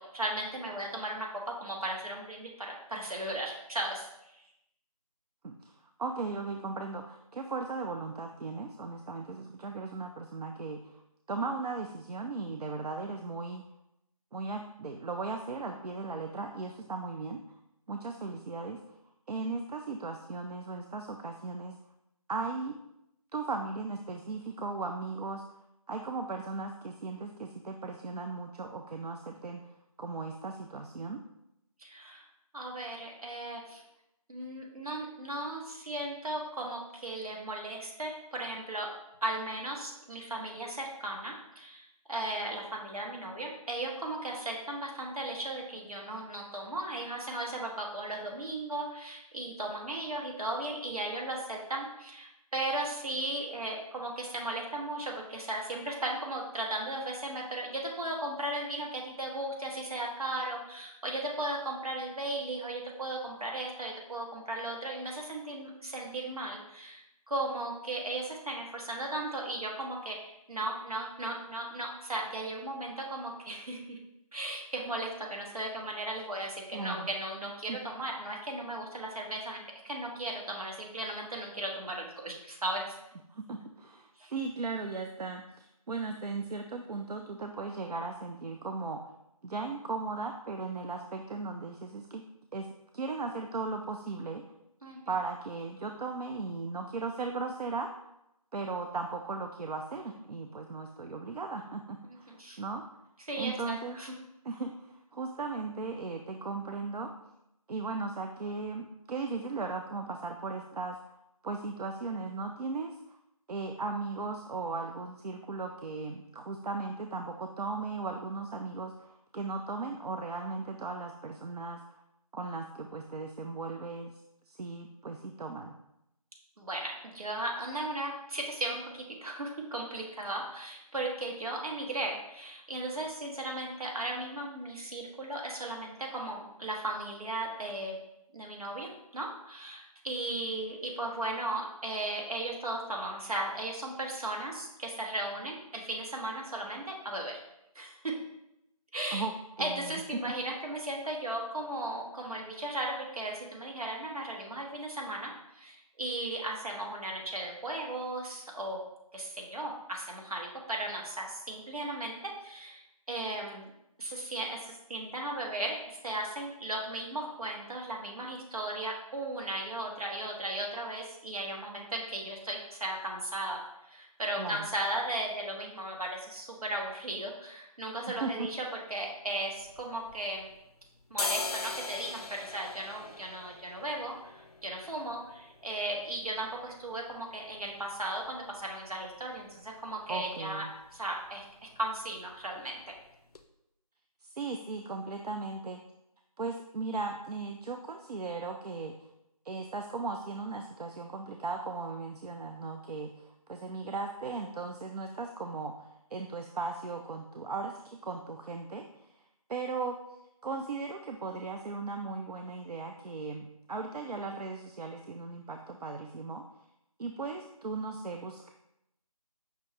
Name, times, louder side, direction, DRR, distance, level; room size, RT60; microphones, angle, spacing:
voice 1, 0.0-4.4 31.8-32.2 32.5-33.8 34.3-38.9 39.2-74.0 74.3-82.8 84.2-84.3 94.8-95.1 102.1-102.6 103.3-104.1 126.6-138.0 138.3-147.4 147.7-148.2 148.9-149.3 149.6-158.8 159.1-162.8 163.1-163.7 164.0-180.5 181.1-192.9, right 1 dB, 70° right, 0 dB, 1.1 m, -36 dB
voice 2, 5.4-10.9 11.3-13.6 14.3-17.4 17.9-18.8 19.3-21.7 22.3-22.7 23.3-25.4 25.9-29.6 30.0-31.2 76.7-77.1 77.7-77.8 83.3-89.0 89.4-92.3 92.5-94.4 95.1-97.9 98.5-102.8 103.4-104.0 104.4-107.1 107.7-111.0 111.4-113.2 113.5-122.0 122.3-124.1 124.5-125.8 149.1-150.4 174.4-174.7 178.1-178.5 190.1-190.7 194.2-195.8 196.4-199.0 199.4-209.2 209.5-210.0 210.4-216.4 217.0-218.5, right 4 dB, 85° right, 4 dB, 0.4 m, -37 dB
sound 1, 179.6-180.7 181.0-188.7 189.0-189.1 189.4-190.0 190.3-190.5 190.7-191.0 191.3-192.0 192.3-192.5 193.0-193.1 193.3-193.4, left 4 dB, 70° left, 0.5 m, -41 dB
5.4 x 2.9 x 3.1 m, 0.85 s
figure-of-eight pair, 170°, 20 cm